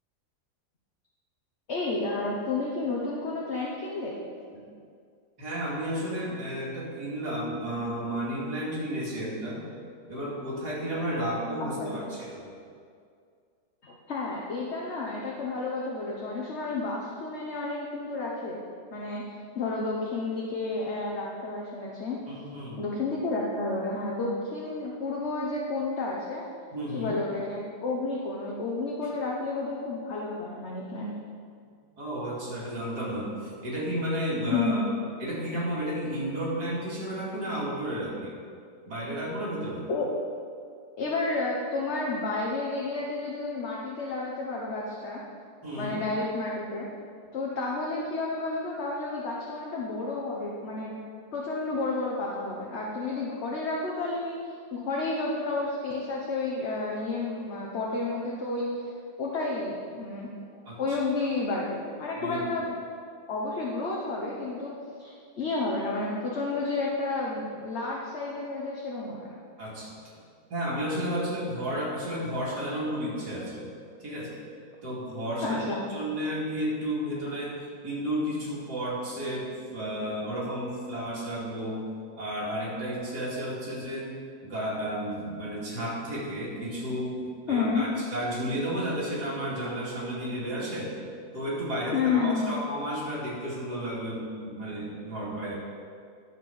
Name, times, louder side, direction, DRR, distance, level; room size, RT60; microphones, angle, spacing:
voice 1, 1.7-4.1 11.6-12.1 13.8-18.6 18.9-19.2 19.5-22.2 22.8-26.4 26.9-31.1 34.5-34.9 39.9-40.1 41.0-45.2 45.8-46.9 47.3-51.0 51.3-54.4 54.7-58.9 59.2-60.3 60.8-62.7 63.3-64.7 65.0-69.3 75.4-75.8 87.5-87.8 91.9-92.5, left 3 dB, 45° left, -3 dB, 1.3 m, -31 dB
voice 2, 5.4-9.6 10.1-12.5 22.3-22.8 26.7-27.1 32.0-34.8 35.2-38.4 38.9-39.9 45.6-46.0 60.7-61.3 62.2-62.4 69.6-70.2 70.5-73.7 74.0-74.4 74.8-81.9 82.2-84.1 84.4-91.0 91.3-95.5, equal, 80° right, -6 dB, 3.0 m, -32 dB
11.0 x 5.1 x 6.9 m, 2.2 s
omnidirectional pair, 1.7 m